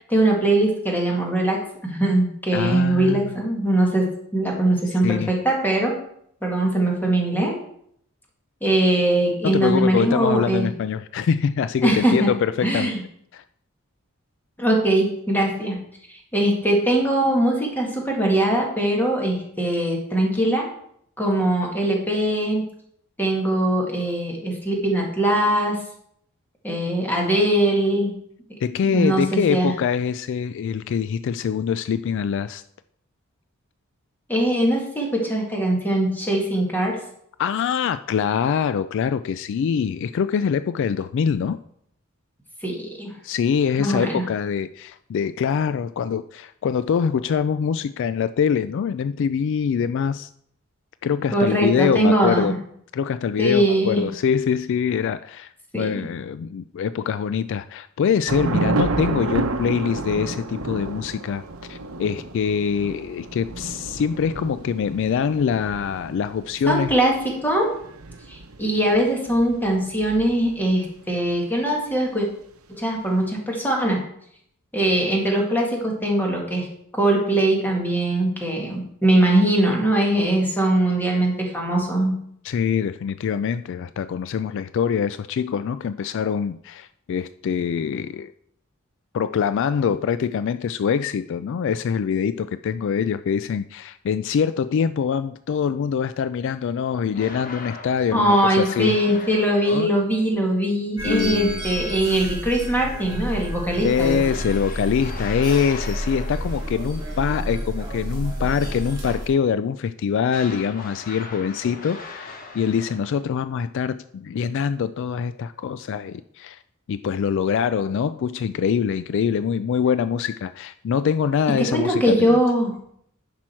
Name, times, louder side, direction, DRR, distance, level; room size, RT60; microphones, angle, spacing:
voice 1, 0.0-4.1 4.3-6.0 6.4-7.5 8.6-10.7 11.8-12.3 12.6-13.0 14.6-15.8 16.3-20.7 21.2-22.6 23.2-25.8 26.6-28.1 28.8-29.7 34.3-37.0 42.6-43.1 43.8-44.2 51.3-52.5 53.4-54.0 55.7-56.0 66.7-67.7 68.3-72.3 72.7-74.0 74.7-76.7 76.9-82.1 98.1-104.2 121.6-122.7, right 1 dB, 10° left, -1 dB, 2.0 m, -21 dB
voice 2, 2.5-3.3 5.0-5.3 9.4-12.9 13.3-13.4 28.6-32.6 37.4-41.6 43.2-50.3 51.0-52.6 52.9-61.4 61.7-66.9 82.4-88.3 89.1-98.9 99.7-99.9 101.0-101.7 103.8-116.6 116.9-122.4, left 7 dB, 60° left, 13 dB, 0.3 m, -24 dB
Thunder / Rain, 58.3-70.8, right 3 dB, 90° right, 0.8 m, -31 dB
sound 1, 97.1-100.1 103.8-106.7 110.3-113.4, left 3 dB, 40° left, 1.2 m, -38 dB
sound 2, 101.0-109.3, right 1 dB, 25° right, 3.2 m, -30 dB
10.5 x 6.1 x 4.5 m, 0.70 s
head